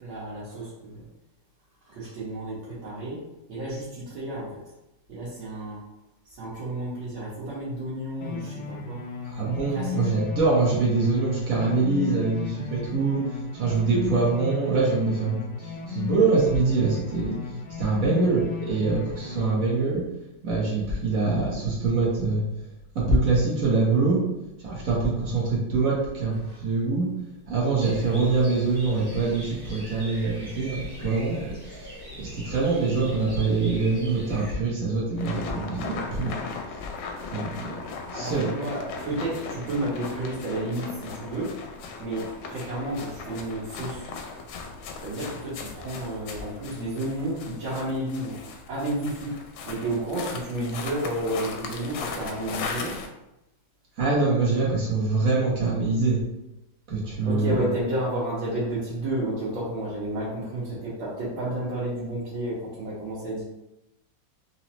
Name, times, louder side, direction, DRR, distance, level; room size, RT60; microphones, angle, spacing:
voice 1, 0.0-1.0 1.9-3.2 3.5-4.5 5.1-5.8 6.3-9.0 9.7-10.0 26.4-26.6 38.1-41.5 42.0-44.1 45.0-48.4 48.7-49.4 49.7-53.0 57.2-63.4, right 1 dB, 80° right, -10 dB, 1.8 m, -31 dB
sound 1, 8.2-19.5, left 7 dB, 70° left, 1.0 m, -35 dB
voice 2, 9.3-13.3 13.5-17.3 17.8-20.0 20.4-22.4 22.9-24.2 24.6-27.1 27.5-31.9 32.2-36.3 37.3-37.8 38.1-38.5 54.0-56.2 56.9-57.7, right 3 dB, 50° right, -4 dB, 1.2 m, -24 dB
sound 2, 27.8-34.5, equal, 20° right, 0.6 m, -41 dB
sound 3, 35.2-53.1, left 4 dB, 90° left, 1.4 m, -38 dB
4.0 x 3.0 x 2.9 m, 0.92 s
omnidirectional pair, 2.2 m